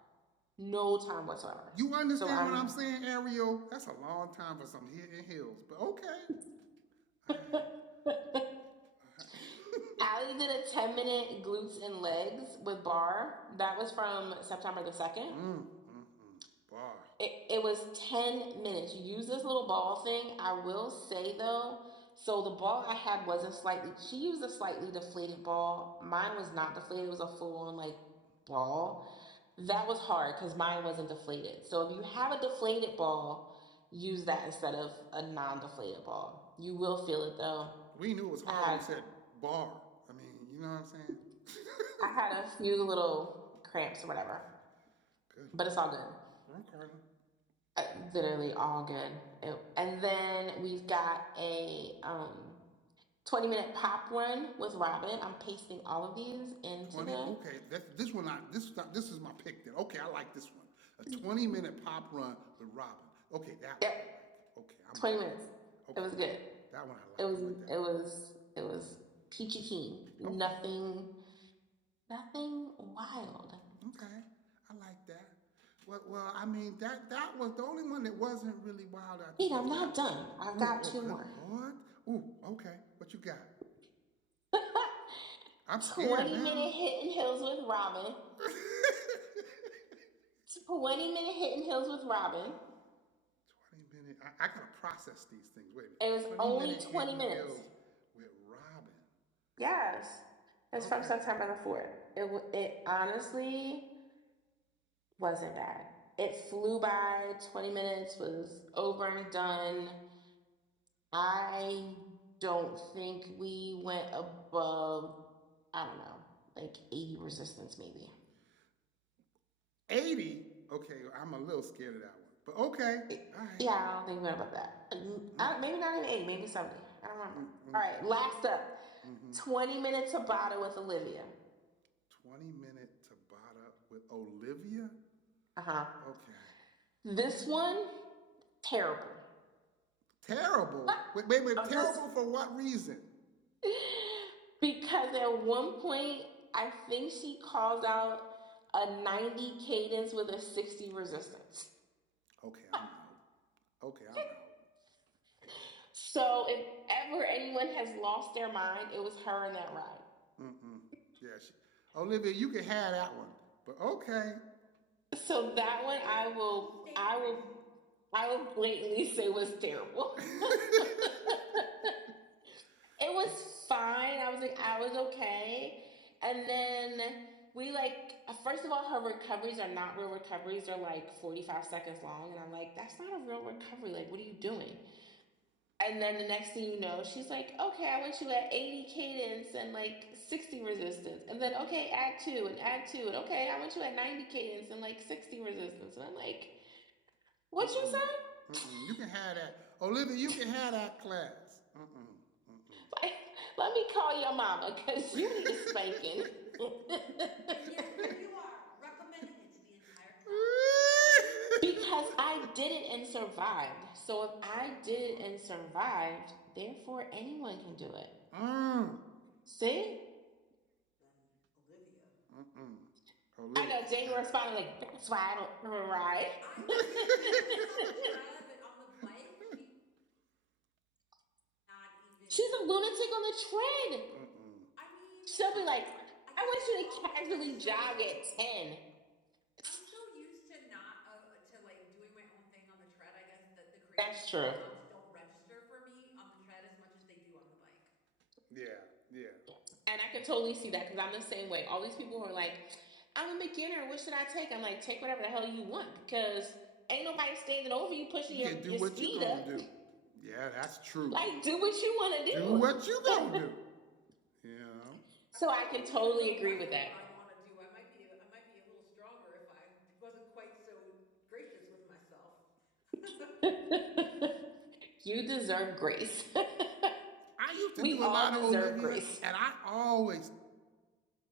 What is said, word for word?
No time whatsoever. You understand so what I'm, I'm saying, Ariel? That's a long time for some hidden hills, but okay. Allie did a ten minute glutes and legs with bar. That was from September the second. Mm, mm, mm. Bar. It, it was ten minutes. You use this little ball thing. I will say though, so the ball I had was a slightly, she used a slightly deflated ball. Mine was not deflated. It was a full on like ball. That was hard because mine wasn't deflated. So if you have a deflated ball, use that instead of a non-deflated ball. You will feel it though. We knew it was hard. We said bar. I mean, you know what I'm saying? I had a few little cramps or whatever. Good. But it's all good. Okay. Uh, literally all good. It, and then we've got a um, twenty minute pop run with Robin. I'm pasting all of these into twenty, the... Okay, that's, this one, I, this, this is my pick then. Okay, I like this one. A twenty minute pop run with Robin. Okay, that yep. one. Okay. I'm twenty right. minutes. Okay. It was good. That one I like. It was, like it was, it was peachy keen. Okay. Nothing, nothing wild. Okay, I like that. Well, well, I mean, that that was the only one that wasn't really wild. I Wait, I'm not done. I've got Ooh, two more. What? Ooh, okay. What you got? I'm scared twenty now. Minute Hidden Hills with Robin. twenty minute Hidden Hills with Robin. twenty minute. I, I gotta process these things. Wait a minute. It was only twenty minutes. With Robin. Yes. It's okay. From September the fourth. It it honestly wasn't bad. It flew by. twenty minutes was over and done. I don't think we went above, I don't know, like eighty resistance maybe. eighty? Okay, I'm a little scared of that one. But okay. All right. Yeah, I don't think we went above that. Mm-hmm. I, maybe not even eighty, maybe seventy. I don't remember. Mm-hmm. All right, last up. Mm-hmm. twenty minute Tabata with Olivia. twenty minute Tabata with Olivia? Uh-huh. Okay. This one, terrible. Terrible? Wait, wait, wait. Terrible just, for what reason? Because at one point, I think she calls out a ninety cadence with a sixty resistance. Okay, I know. Okay, I know. So if ever anyone has lost their mind, it was her in that ride. Mm-mm. Yeah, she, Olivia, you can have that one, but okay. So that one, I will, I will, I will blatantly say was terrible. It was fine. I was like, I was okay. And then we like, first of all, her recoveries are not real recoveries. They're like forty-five seconds long. And I'm like, that's not a real recovery. Like, what are you doing? And then the next thing you know, she's like, okay, I want you at eighty cadence and like sixty resistance. And then, okay, add two and add two. And okay, I want you at ninety cadence and like sixty resistance. And I'm like, what you said? Mm-mm. You can have that. Olivia, you can have that class. Mm-mm. Mm-mm. Like, let me call your mama because you need a spanking. Yes, here you are, recommending it to the entire class. Because I did it and survived. So if I did it and survived, therefore anyone can do it. Mm. See? Olivia. Mm-mm. Olivia. I know Jane responded like, that's why I don't ride. She's a lunatic on the tread. Mm-mm. I mean, she'll be like, I want you to casually jog at ten. I'm so used to not, uh, to like doing my own thing on the tread, I guess, that the That's true. don't register for me on the tread as much as they do on the bike. Yeah, yeah. And I can totally see that because I'm the same way. All these people who are like, I'm a beginner, what should I take? I'm like, take whatever the hell you want because ain't nobody standing over you pushing you your, do your what speed up. Do. Yeah, that's true. Like, do what you want to do. Do what you gonna do. You know? So I can totally agree with that. I want to do. I might be. I might be a little stronger if I wasn't quite so gracious with myself. You deserve grace. I used to we do a lot of Olivia, grace. And I always,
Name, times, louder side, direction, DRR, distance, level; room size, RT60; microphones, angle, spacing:
voice 1, 0.6-1.6 2.2-2.6 7.3-7.7 8.0-8.4 9.2-9.6 10.0-15.4 17.2-27.9 28.5-37.7 38.5-38.8 42.0-43.3 43.6-44.4 45.5-46.1 47.8-52.6 53.3-57.3 61.1-61.2 63.8-64.0 64.9-65.3 66.0-66.4 67.2-68.2 68.6-68.9 69.3-71.0 71.4-71.5 72.1-73.6 79.4-81.4 84.5-85.4 85.8-88.1 90.5-92.5 96.0-97.4 99.6-100.2 100.7-101.9 102.2-103.8 105.2-105.9 106.2-109.9 111.1-112.0 112.4-115.1 115.7-116.2 116.6-118.1 123.6-127.4 127.7-131.3 135.6-135.9 136.3-136.7 137.0-138.0 138.6-139.1 140.9-141.0 141.6-141.9 143.6-144.3 144.6-146.3 146.5-148.2 148.7-151.7 152.7-152.9 154.1-154.3 155.4-160.0 165.1-166.7 167.0-167.5 168.1-170.5 171.3-172.0 172.4-172.6 173.0-177.1 177.5-177.9 178.3-185.2 185.8-196.8 197.5-198.2 198.5-199.4 200.2-200.4 202.7-206.3 206.6-207.6 211.6-216.2 216.6-218.1 219.5-219.9 223.5-226.4 226.7-228.1 232.3-234.0 235.3-235.8 236.4-236.8 237.1-238.8 239.6-239.8 244.0-244.6 249.5-249.6 249.9-256.5 256.9-259.7 261.1-262.6 263.1-263.2 265.3-266.9 273.4-274.4 275.0-277.0 277.5-279.2, right 2 dB, 20° right, 7 dB, 0.8 m, -37 dB
voice 2, 1.7-6.3 9.0-10.0 15.3-16.4 16.7-17.1 38.0-39.0 39.3-39.8 40.1-41.2 41.5-42.1 45.4-45.6 46.5-47.0 56.9-60.9 61.2-63.0 63.3-63.8 64.6-65.0 65.9-66.0 66.7-67.5 70.2-70.5 73.8-74.2 74.7-75.3 75.9-79.9 80.5-81.8 82.1-82.8 83.1-83.5 85.7-86.7 88.4-90.1 93.7-95.9 96.3-97.6 98.1-99.0 100.8-101.1 119.9-120.4 120.7-123.1 123.3-123.6 125.4-125.5 127.3-127.8 129.0-129.4 132.2-132.9 133.3-134.9 136.0-136.5 140.2-143.0 152.4-152.8 153.8-154.2 160.4-160.8 161.2-161.5 161.9-163.3 163.7-164.4 170.2-171.2 197.6-198.0 198.5-199.5 199.8-201.4 201.7-202.2 202.5-202.8 205.1-206.3 207.6-207.7 208.0-208.1 209.8-210.0 210.3-212.5 214.5-215.2 218.3-219.0 222.3-222.8 223.4-223.7 224.1-224.3 226.6-228.2 229.4-229.6 234.2-234.6 248.5-249.4 258.3-259.6 260.1-261.2 262.3-263.5 264.4-265.0 277.4-279.0 279.2-280.3, right 10 dB, 70° right, 13 dB, 0.6 m, -38 dB
voice 3, 165.2-166.3 166.8-167.5 207.5-210.5 221.0-221.3 221.5-222.1 226.4-229.7 231.7-232.4 234.8-235.9 236.3-238.2 239.6-247.8 265.3-271.0 271.3-272.3 273.0-273.3, left 3 dB, 65° left, -3 dB, 3.4 m, -53 dB
12.0 x 5.5 x 5.6 m, 1.3 s
cardioid pair, 90°, 20 cm